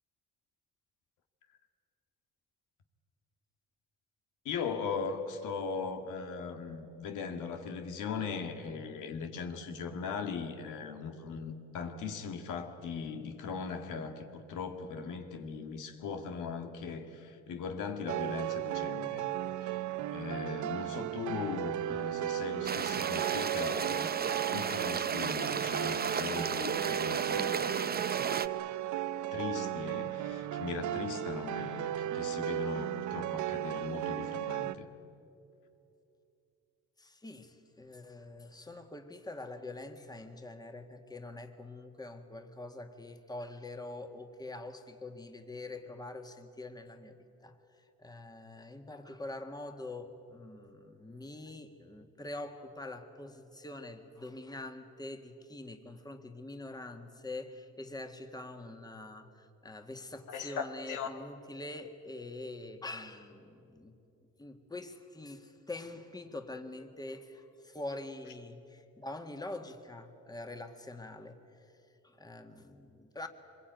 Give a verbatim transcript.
Io eh, sto ehm, vedendo alla televisione e, e leggendo sui giornali eh, un- un- tantissimi fatti di cronaca che purtroppo veramente mi, mi scuotono anche riguardanti la violenza di genere. Eh, non so tu eh, se sei lo stesso come me, però mi conosci, diciamo, episodi tristi e che mi rattristano e che che si vedono purtroppo accadere molto di frequente. Sì, eh, sono colpita dalla violenza in genere perché non è comunque un qualcosa che tollero o che auspico di vedere, provare o sentire nella mia vita. Eh, in particolar modo, mh, mi mh, preoccupa la posizione dominante di chi nei confronti di minoranze esercita una eh, vessazione inutile e mh, in questi tempi totalmente fuori da ogni logica eh, relazionale. Ehm,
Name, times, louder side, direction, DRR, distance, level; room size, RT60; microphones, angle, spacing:
voice 1, 4.4-19.3 19.6-19.8 20.1-24.1 24.5-28.2 29.3-34.9 60.3-61.1, left 5 dB, 85° left, 5 dB, 2.0 m, -39 dB
sound 1, 18.1-34.7, right 12 dB, 75° right, 0.7 m, -35 dB
sound 2, 22.7-28.5, right 6 dB, 30° right, 0.8 m, -34 dB
voice 2, 37.0-47.2 47.4-47.6 48.0-63.9 64.4-71.7 72.0-73.3, left 2 dB, 15° left, 5 dB, 1.9 m, -44 dB
24.0 x 21.5 x 9.3 m, 2.8 s
cardioid pair, 90°, 30 cm